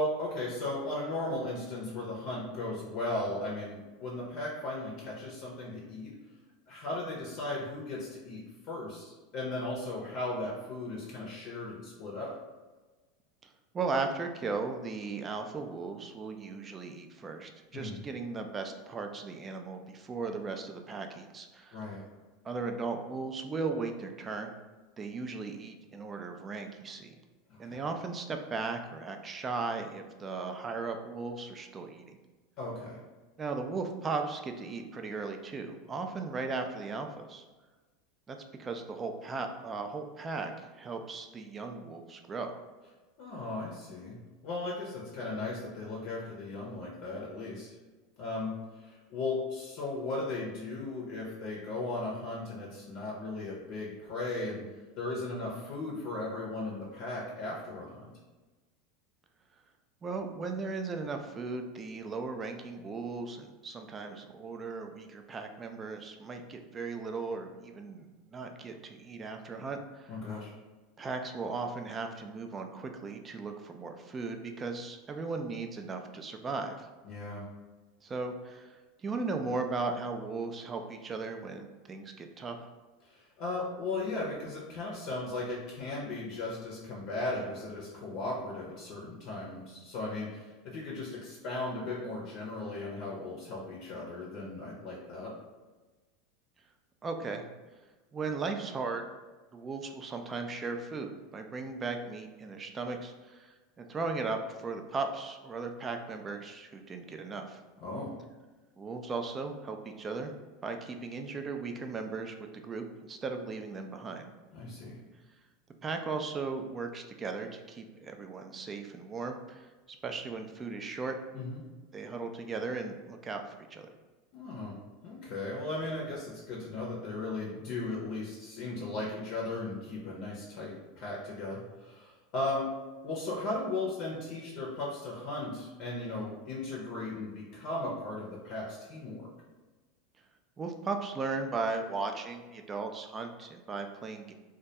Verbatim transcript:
Well, okay, so on a normal instance where the hunt goes well, I mean, when the pack finally catches something to eat, how do they decide who gets to eat first? And then also how that food is kind of shared and split up? Well, after a kill, the alpha wolves will usually eat first, just Mm, getting the best parts of the animal before the rest of the pack eats. right. Other adult wolves will wait their turn. They usually eat in order of rank, you see. And they Okay. often step back or act shy if the higher up wolves are still eating. Okay. Now, the wolf pups get to eat pretty early too, often right after the alphas. That's because the whole, pa- uh, whole pack helps the young wolves grow. Oh, I see. Well, I guess that's kind of nice that they look after the young like that, at least. Um, well, so what do they do if they go on a hunt and it's not really a big prey and there isn't enough food for everyone in the pack after a hunt? Well, when there isn't enough food, the lower ranking wolves and sometimes older, weaker pack members might get very little or even not get to eat after a hunt. Oh gosh. Packs will often have to move on quickly to look for more food because everyone needs enough to survive. Yeah. So, do you want to know more about how wolves help each other when things get tough? Uh, well, yeah, because it kind of sounds like it can be just as combative as it is cooperative at certain times. So, I mean, if you could just expound a bit more generally on how wolves help each other, then I'd like that. Okay. When life's hard, the wolves will sometimes share food by bringing back meat in their stomachs and throwing it up for the pups or other pack members who didn't get enough. Oh, Wolves also help each other by keeping injured or weaker members with the group instead of leaving them behind. I see. The pack also works together to keep everyone safe and warm, especially when food is short. Mhm. They huddle together and look out for each other. Oh, okay. Well, I mean, I guess it's good to know that they really do at least seem to like each other and keep a nice tight pack together. Um, well, so how do wolves then teach their pups to hunt and, you know, integrate and become a part of the pack's teamwork? Wolf pups learn by watching the adults hunt and by playing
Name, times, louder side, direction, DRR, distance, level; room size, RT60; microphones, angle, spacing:
voice 1, 0.0-6.1 6.7-12.4 17.7-18.0 21.7-22.0 27.5-27.8 32.6-33.0 43.2-44.2 44.4-47.7 48.2-54.6 55.0-58.1 70.1-70.5 77.0-77.4 83.0-95.3 107.8-108.1 114.5-115.0 121.3-121.6 124.3-124.7 125.0-132.7 133.0-139.3, left 2 dB, 55° left, -3 dB, 0.5 m, -37 dB
voice 2, 13.7-21.8 22.4-24.5 25.0-27.1 27.6-32.2 33.4-37.4 38.3-42.5 60.0-70.1 71.0-76.9 78.0-82.7 97.0-97.4 98.1-99.1 99.5-107.6 108.8-110.3 110.6-112.4 112.6-114.3 115.8-119.7 120.0-121.2 121.9-123.9 140.6-144.3, right 4 dB, 25° right, 5 dB, 0.3 m, -37 dB
2.2 x 2.1 x 2.7 m, 1.2 s
supercardioid pair, 110°, 0 cm